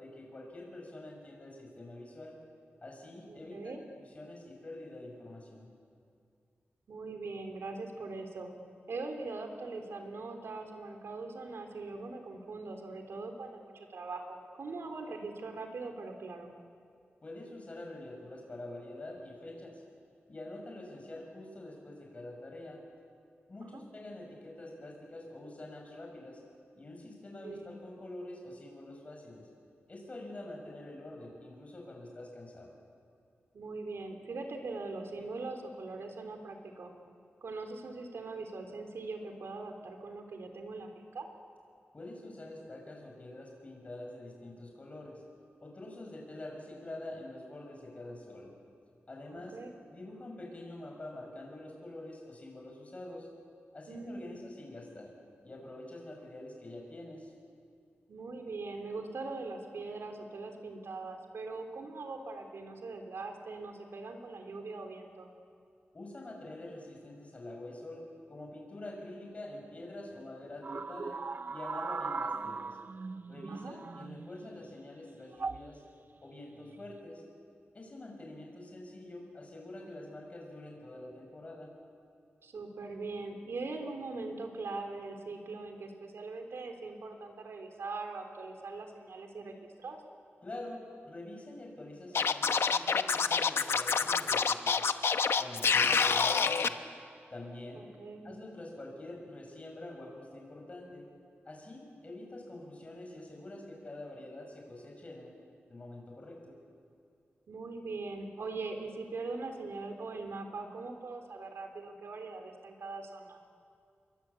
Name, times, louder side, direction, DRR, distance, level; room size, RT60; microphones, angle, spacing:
voice 1, 0.0-2.3 2.8-3.7 4.0-5.7 17.2-19.8 20.3-22.8 23.5-26.4 26.8-29.5 29.9-32.7 41.9-45.2 45.6-48.5 49.1-49.5 49.9-53.3 53.7-55.1 55.4-57.3 65.9-71.2 71.5-72.8 73.3-75.8 76.2-77.2 77.7-81.7 90.4-94.9 95.4-96.8 97.3-97.8 98.2-101.0 101.5-105.4 105.7-106.5, left 1 dB, 30° left, 0 dB, 7.0 m, -46 dB
voice 2, 3.3-3.8 6.9-8.5 8.9-16.5 23.7-23.8 27.4-27.7 33.5-36.9 37.4-41.3 49.3-49.7 53.9-54.4 58.1-65.3 73.5-73.8 82.4-90.0 95.6-95.7 97.7-98.3 107.5-113.4, right 3 dB, 75° right, 4 dB, 3.6 m, -41 dB
sound 1, 70.6-74.5 75.3-75.7 76.6-77.0, right 4 dB, 45° right, 0.6 m, -39 dB
Scratching (performance technique), 92.1-96.7, left 5 dB, 75° left, 1.0 m, -27 dB
28.5 x 23.5 x 8.6 m, 2.3 s
wide cardioid pair, 140°, 4 cm